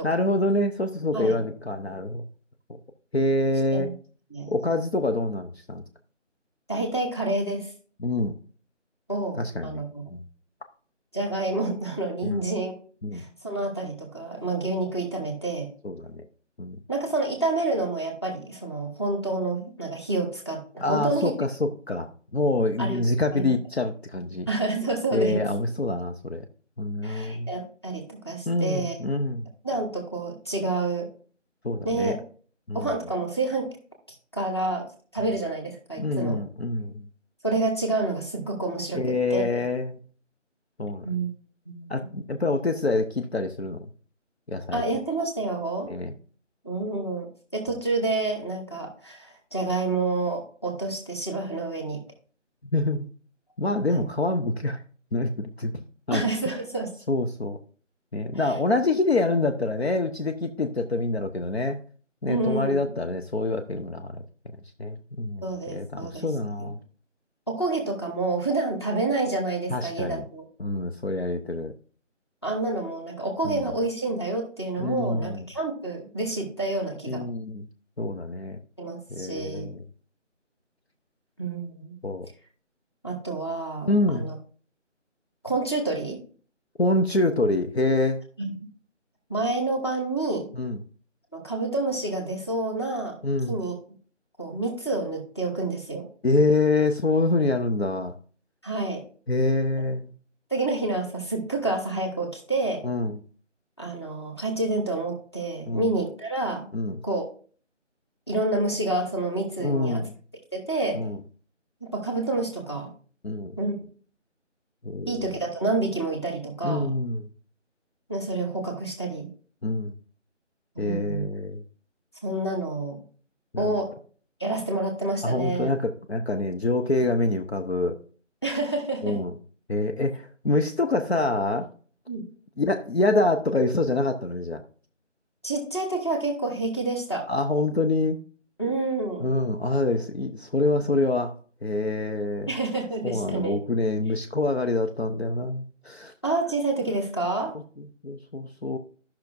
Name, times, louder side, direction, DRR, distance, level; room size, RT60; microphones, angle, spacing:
voice 1, 0.0-2.2 3.1-3.9 4.5-5.8 8.0-8.3 9.4-9.8 10.1-10.2 12.2-12.5 13.0-13.2 15.8-16.3 16.6-16.8 20.8-24.5 25.1-26.4 26.8-27.5 28.5-29.5 31.6-32.2 32.7-32.9 36.0-37.1 38.9-40.0 40.8-41.1 41.9-43.9 44.5-44.8 45.9-46.1 52.7-53.1 53.6-54.8 55.1-56.5 57.1-57.6 58.1-61.8 62.2-64.2 64.8-66.8 69.7-70.2 70.6-71.7 73.4-73.7 74.8-75.5 77.1-77.7 78.0-78.6 79.1-79.8 82.0-82.3 83.9-84.3 86.8-88.2 90.5-90.8 93.2-93.6 96.2-98.1 99.3-100.1 102.8-103.2 105.7-105.9 106.7-107.0 109.6-110.1 111.0-111.2 113.2-113.6 114.8-115.2 116.6-117.3 119.6-119.9 120.8-121.6 123.5-123.7 125.2-128.0 129.0-129.3 129.7-131.7 132.6-134.6 137.3-138.2 139.2-141.3 141.6-142.5 143.0-146.1 147.8-148.8, left 2 dB, 55° left, 5 dB, 0.7 m, -26 dB
voice 2, 6.7-7.7 9.1-10.0 11.1-12.7 13.1-15.7 16.9-21.3 22.8-23.0 23.3-23.5 24.5-25.4 27.0-28.9 29.6-31.1 31.8-32.2 32.7-33.7 34.1-34.8 35.1-36.4 37.4-39.0 39.3-39.5 41.0-41.3 41.7-41.9 44.7-45.9 46.6-52.0 53.9-54.1 56.1-56.9 62.3-62.8 65.4-66.3 66.6-66.7 67.5-70.4 72.4-77.2 78.8-79.7 81.4-81.9 83.0-84.3 85.4-86.2 88.4-88.7 89.3-90.5 91.3-93.2 93.5-93.7 94.4-96.1 98.6-99.0 100.5-102.8 103.8-106.6 107.0-107.3 108.3-110.0 110.5-111.0 111.8-112.9 113.6-113.7 115.1-116.9 118.1-119.3 120.7-121.2 122.2-123.0 123.6-123.9 124.4-125.7 128.4-129.2 132.1-132.2 135.4-137.3 138.6-139.3 142.5-143.6 146.2-147.5, right 2 dB, 20° left, 2 dB, 1.2 m, -28 dB
13.0 x 5.8 x 2.5 m, 0.43 s
figure-of-eight pair, 170°, 37 cm